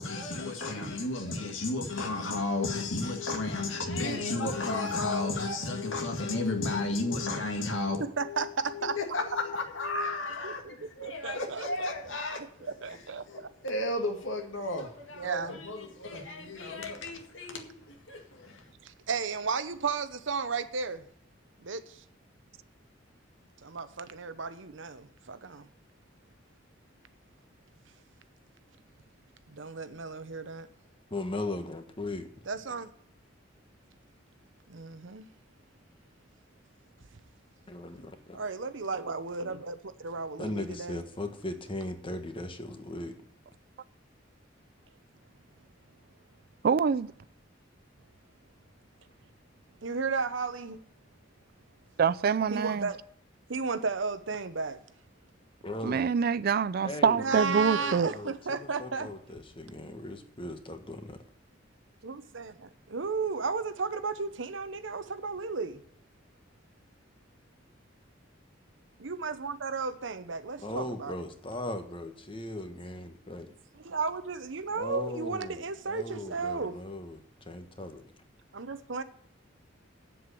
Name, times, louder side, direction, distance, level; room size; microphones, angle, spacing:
voice 1, 0.0-8.0 9.0-13.0 13.3-18.6, left 2 dB, 85° left, 2.0 m, -33 dB
sound 1, 1.9-10.3, left 12 dB, 50° left, 0.7 m, -44 dB
voice 2, 8.2-8.9 10.4-10.5 10.8-11.9 12.3-13.5 15.2-15.6 18.8-21.1 21.6-22.0 23.6-25.7 29.5-30.7 32.5-32.9 34.7-35.3 38.3-41.0 49.8-50.8 52.5-53.0 53.5-54.8 57.2-59.1 62.0-65.8 69.0-71.1 73.8-76.8 78.5-79.0, right 4 dB, 75° right, 0.9 m, -34 dB
voice 3, 31.1-32.3 37.7-38.4 40.4-43.1 55.6-56.0 56.8-61.2 70.6-73.5 74.7-78.0, left 1 dB, 30° left, 1.3 m, -38 dB
voice 4, 46.6-47.1 52.0-52.9 55.8-58.1, right 6 dB, 50° right, 0.4 m, -25 dB
8.0 x 7.6 x 8.3 m
head